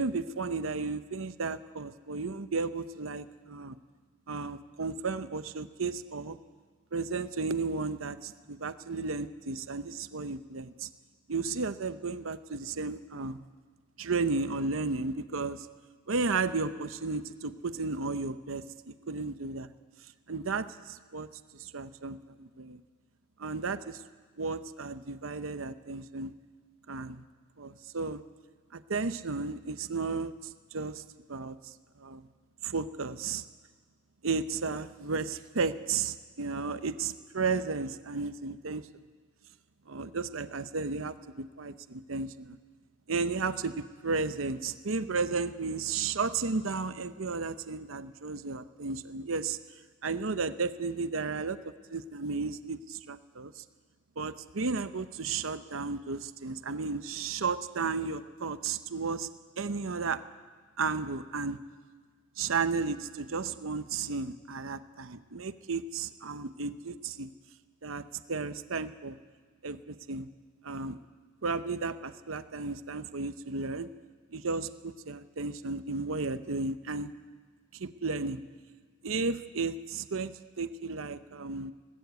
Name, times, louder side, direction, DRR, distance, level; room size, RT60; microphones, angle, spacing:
voice 1, 0.0-3.8 4.3-6.4 6.9-10.9 11.3-13.4 14.0-15.7 16.1-19.7 20.3-21.3 21.5-22.8 23.4-24.0 24.4-26.3 26.9-27.2 27.6-28.2 28.7-32.2 32.6-33.4 34.2-38.8 39.9-42.6 43.1-49.6 50.0-51.6 51.9-53.6 54.2-59.3 59.6-60.2 60.8-61.6 62.4-67.3 67.8-69.2 69.6-70.3 70.6-71.0 71.4-73.9 74.3-77.1 77.7-78.4 79.0-81.7, right 4 dB, 75° right, 11 dB, 0.8 m, -33 dB
21.0 x 19.5 x 8.2 m, 1.5 s
head